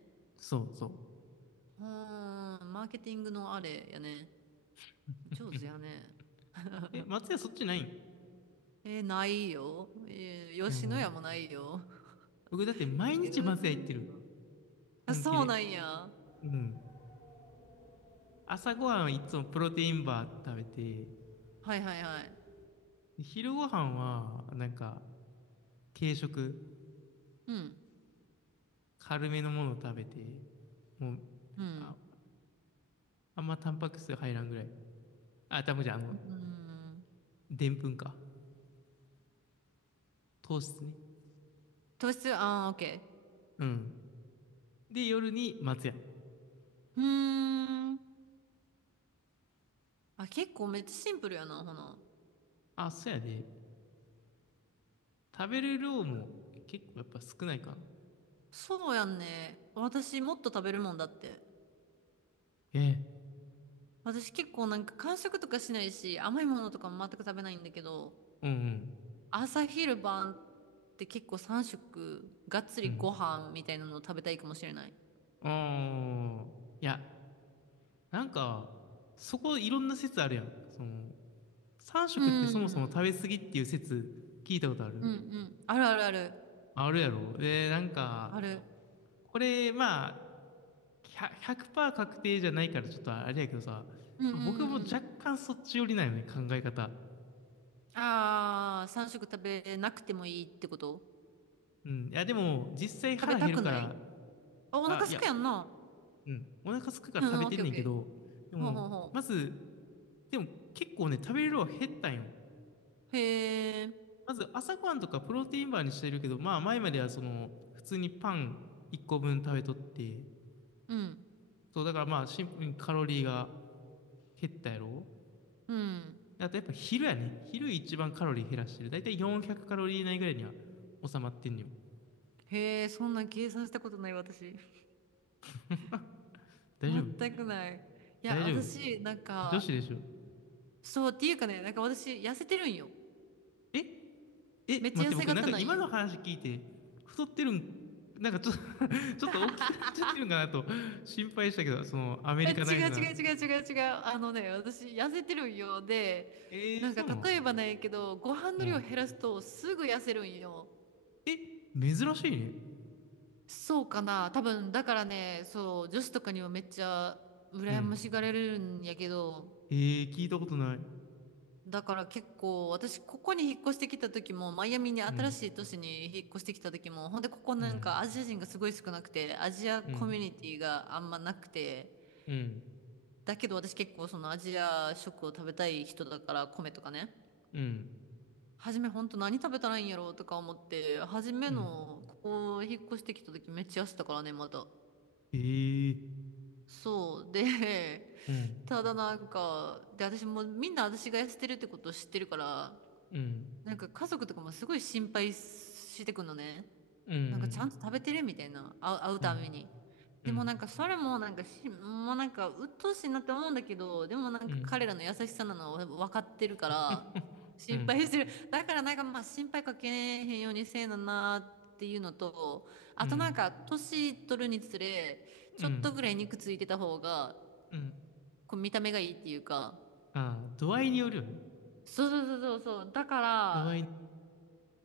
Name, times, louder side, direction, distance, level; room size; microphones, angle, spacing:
voice 1, 0.4-1.0 4.8-4.9 5.5-5.6 6.9-7.9 10.7-11.1 12.5-14.1 15.1-15.5 16.4-16.8 18.5-21.1 23.2-25.0 26.0-26.6 29.0-30.4 31.0-31.2 31.8-31.9 33.4-34.7 35.5-36.2 37.5-38.1 40.4-40.9 43.6-43.9 44.9-46.0 52.8-53.4 55.3-56.4 56.7-57.8 62.7-63.0 68.4-68.9 72.8-73.1 75.4-76.5 76.8-77.0 78.1-78.7 79.2-80.5 80.8-81.1 81.9-82.2 82.5-84.1 84.5-85.1 86.8-88.3 89.3-90.1 91.0-93.8 94.3-96.9 101.8-103.9 104.9-105.2 106.3-108.0 108.5-108.8 109.1-109.5 110.3-110.5 110.8-112.3 114.3-117.5 117.9-118.6 119.1-120.3 121.8-123.5 124.4-125.1 126.4-130.5 131.0-131.7 135.4-136.0 136.8-137.1 138.3-138.7 139.4-140.0 143.7-143.8 144.7-146.6 147.1-147.6 148.1-153.1 156.5-157.3 158.6-158.8 161.3-161.4 161.7-162.5 167.7-168.0 169.7-170.8 175.1-175.3 177.6-177.9 179.8-180.2 182.3-182.6 187.5-187.9 191.5-191.7 195.3-196.0 198.3-198.6 203.1-203.5 207.1-207.7 209.2-209.5 210.2-210.5 214.5-214.8 216.9-217.0 217.7-217.9 223.0-223.4 225.5-225.9 227.7-227.9 230.1-231.4 233.5-233.9, left 6 dB, 70° left, 0.4 m, -35 dB
voice 2, 1.8-4.3 5.3-6.1 6.5-7.1 8.8-12.1 13.2-13.9 15.1-16.1 21.6-22.3 27.5-27.8 31.6-32.0 36.1-37.0 42.0-43.0 47.0-48.0 50.2-52.0 58.5-61.4 64.0-68.1 69.3-70.4 71.0-74.9 82.2-83.0 85.0-86.3 88.3-88.6 94.2-95.0 97.9-101.0 103.2-103.9 104.7-105.6 107.2-107.9 108.6-109.1 113.1-113.9 120.9-121.2 125.7-126.2 132.5-134.6 136.9-137.8 138.2-139.6 140.8-142.9 144.8-145.8 149.3-150.2 152.4-156.5 156.8-160.7 163.5-167.2 167.5-169.5 171.7-181.9 183.3-187.1 188.6-194.7 196.7-202.8 203.6-206.6 207.3-209.7 210.2-217.0 217.7-221.5 221.8-227.3 227.8-227.9 228.5-229.8 231.9-233.9, right 9 dB, 85° right, 0.3 m, -36 dB
sound 1, 16.2-22.7, equal, 35° left, 2.4 m, -60 dB
12.0 x 9.9 x 7.7 m
head